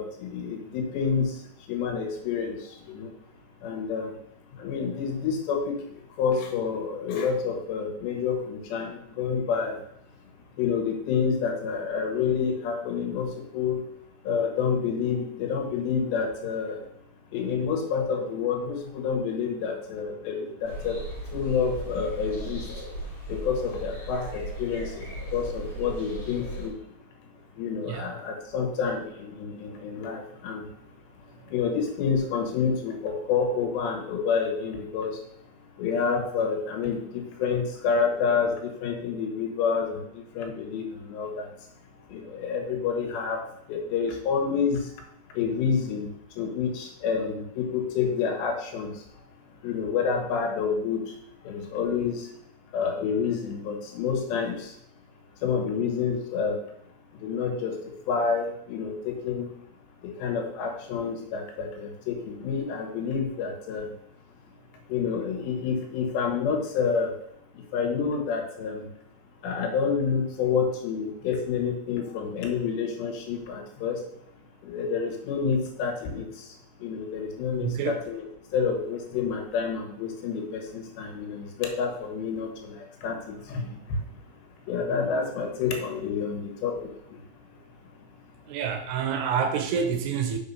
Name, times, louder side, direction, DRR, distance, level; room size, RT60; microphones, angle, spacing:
voice 1, 0.0-1.4 1.7-3.1 3.6-4.1 4.6-5.8 6.2-9.8 10.6-13.8 14.3-16.8 17.3-21.0 21.3-22.7 23.3-24.9 25.3-26.7 27.6-30.7 31.5-35.2 35.8-41.5 42.1-43.4 43.7-44.9 45.4-46.1 46.4-48.9 49.6-51.1 51.5-52.3 52.7-54.7 55.4-56.6 57.2-57.8 58.1-59.5 60.0-63.9 64.9-67.1 67.7-68.9 69.4-74.0 74.6-76.5 76.8-78.3 78.5-83.2 83.5-84.0 84.7-86.8, left 6 dB, 80° left, 3 dB, 3.5 m, -28 dB
sound 1, 20.6-26.7, right 1 dB, 40° left, 3.6 m, -37 dB
voice 2, 77.6-77.9 88.5-90.4, right 7 dB, 80° right, 6 dB, 2.7 m, -27 dB
6.9 x 5.6 x 5.5 m, 0.73 s
omnidirectional pair, 5.0 m